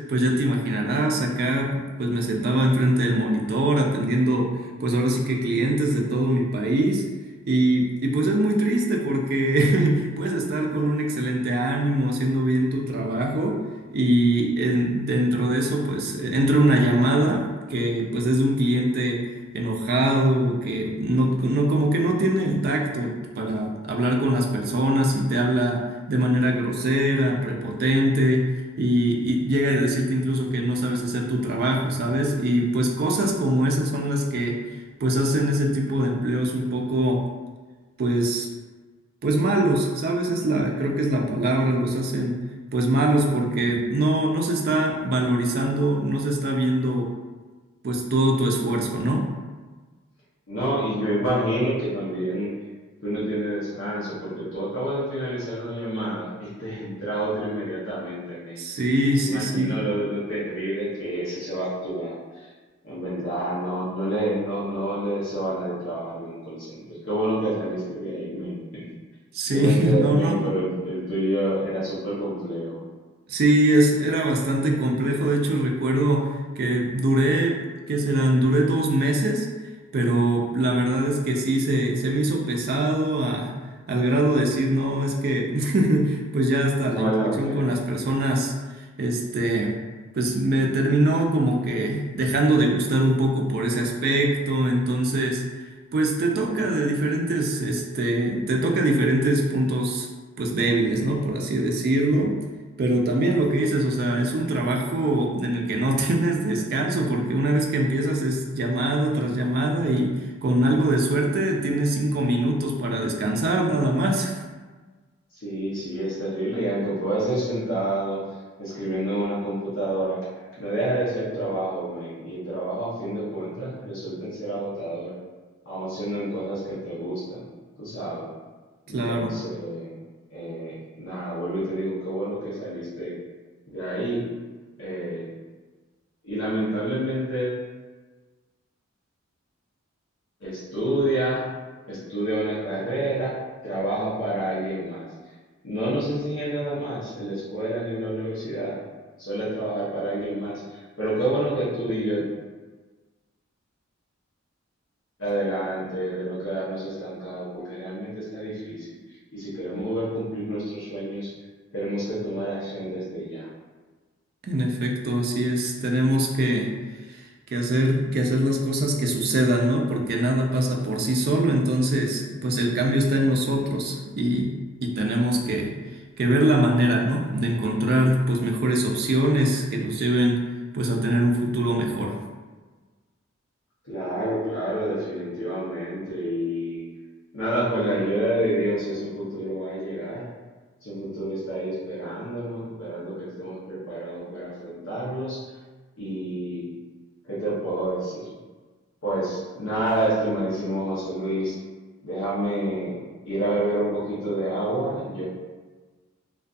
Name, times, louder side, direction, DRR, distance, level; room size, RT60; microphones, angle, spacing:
voice 1, 0.1-4.5 4.8-7.0 7.5-13.6 13.9-17.4 17.7-19.2 19.5-25.8 26.1-28.4 28.8-34.6 35.0-37.2 38.0-38.5 39.2-42.4 42.7-47.1 47.8-49.3 58.6-59.7 69.3-70.5 73.3-77.6 77.9-79.5 79.9-83.5 83.9-87.1 87.4-88.5 89.0-89.7 90.1-95.4 95.9-100.1 100.4-102.3 102.8-110.1 110.4-114.3 128.9-129.3 164.4-166.7 167.1-167.2 167.5-174.5 174.8-175.7 176.2-180.4 180.7-182.2, right 1 dB, 50° right, 1 dB, 0.4 m, -23 dB
voice 2, 50.5-52.5 53.0-58.6 59.2-62.5 62.8-68.9 69.5-72.8 86.8-87.8 115.3-118.2 118.6-120.2 120.6-125.1 125.7-127.5 127.8-128.3 128.9-129.9 130.3-133.1 133.7-134.3 134.8-135.3 136.2-137.6 140.4-141.4 141.9-143.3 143.6-145.0 145.6-148.8 149.2-152.2 155.2-159.0 159.3-161.3 161.7-163.5 183.9-186.8 187.3-190.2 190.8-195.4 196.0-196.7 197.2-198.3 199.0-201.6 202.0-203.0 203.3-205.2, right 1 dB, 70° left, -9 dB, 0.7 m, -28 dB
2.6 x 2.3 x 2.3 m, 1.3 s
head